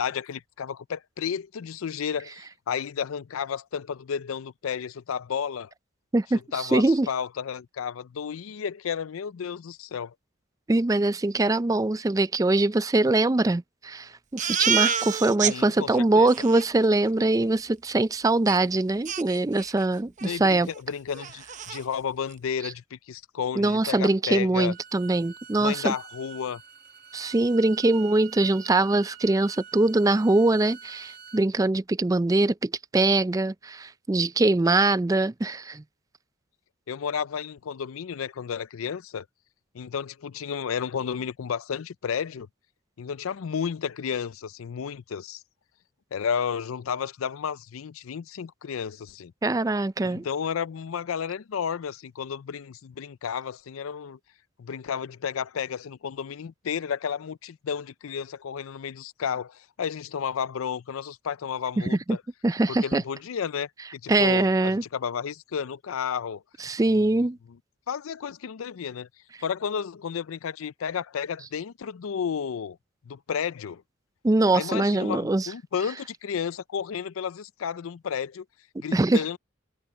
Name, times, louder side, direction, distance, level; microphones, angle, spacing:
voice 1, 0.0-5.7 6.5-10.1 15.4-16.3 20.2-24.7 25.6-26.6 36.9-39.3 39.7-42.5 43.0-45.4 46.1-49.3 50.0-54.2 54.6-62.2 62.7-66.4 66.9-67.0 67.9-69.1 69.4-72.8 73.1-73.8 74.5-78.4 78.8-79.4, left 7 dB, 85° left, 0.4 m, -32 dB
voice 2, 6.1-7.1 10.7-20.7 22.6-22.7 23.6-25.9 27.1-35.8 49.4-50.3 62.1-62.2 62.4-63.0 64.1-64.8 66.6-67.4 74.2-75.5 78.9-79.2, right 2 dB, 15° right, 0.3 m, -23 dB
Crying sobbing, 14.4-15.6 16.0-16.1 16.3-16.7 18.5-18.6 19.1-19.8 20.2-20.4 20.7-20.8 21.1-21.8, right 7 dB, 35° right, 0.8 m, -28 dB
Bowed string instrument, 24.7-31.4, right 8 dB, 55° right, 1.9 m, -46 dB
head